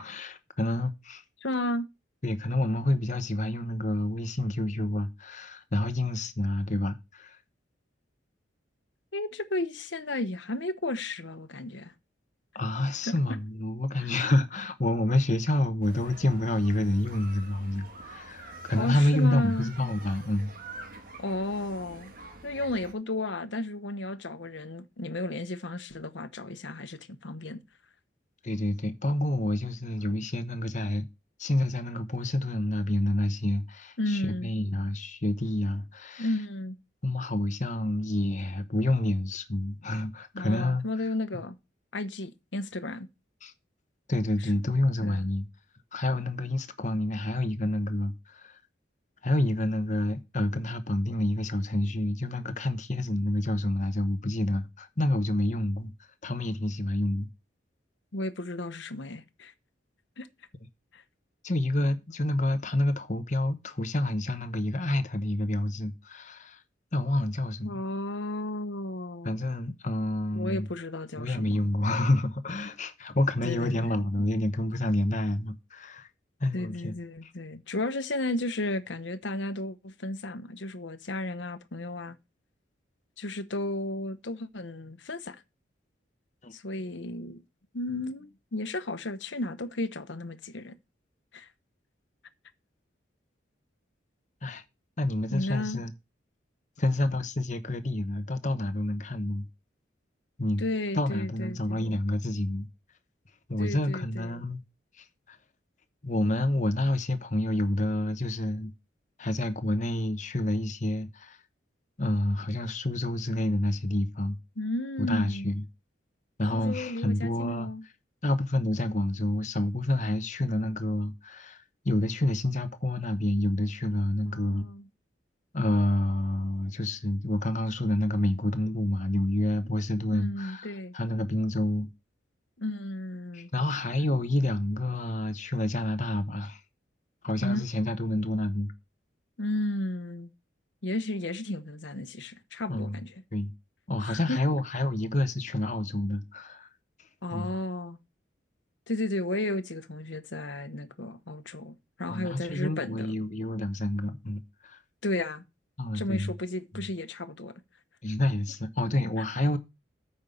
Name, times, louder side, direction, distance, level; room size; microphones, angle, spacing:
voice 1, 0.0-1.2 2.2-7.4 12.5-20.5 28.4-31.1 31.4-36.3 37.0-40.8 43.4-43.5 44.1-45.5 45.9-48.6 49.2-55.9 56.2-57.3 61.4-66.6 66.9-67.8 69.2-70.7 71.2-76.1 76.4-76.9 86.4-86.5 94.4-94.6 95.0-95.9 96.8-99.4 100.4-100.6 100.9-102.7 103.5-104.6 105.0-105.4 106.0-108.7 109.2-111.4 112.0-114.4 115.0-115.6 116.4-117.7 118.2-124.6 125.5-131.9 133.3-136.6 137.2-138.7 142.7-143.0 143.3-143.5 143.9-146.7 147.3-147.5 152.1-154.8 155.8-156.3 156.7-156.9 158.0-159.6, left 1 dB, 40° left, 1.0 m, -28 dB
voice 2, 1.4-1.9 9.1-11.9 13.0-13.2 14.0-14.1 18.8-19.7 21.2-22.2 22.4-27.6 34.0-34.5 36.2-36.8 40.3-41.6 41.9-43.1 44.4-44.5 45.0-45.3 58.1-59.5 60.2-60.3 60.9-61.0 67.6-69.4 70.3-71.6 73.4-73.9 76.5-82.2 83.2-85.4 86.5-87.4 87.7-90.7 91.3-91.5 95.3-95.8 100.6-102.0 103.6-104.4 114.6-115.6 116.5-117.9 124.2-124.9 130.1-130.9 132.6-133.5 137.4-137.6 139.4-140.3 140.8-143.1 144.0-144.4 147.2-148.0 148.9-153.1 155.0-155.4 155.9-157.5, left 1 dB, 70° left, 1.0 m, -33 dB
sound 1, 15.8-22.9, right 2 dB, 45° right, 1.7 m, -46 dB
8.8 x 5.6 x 6.9 m
head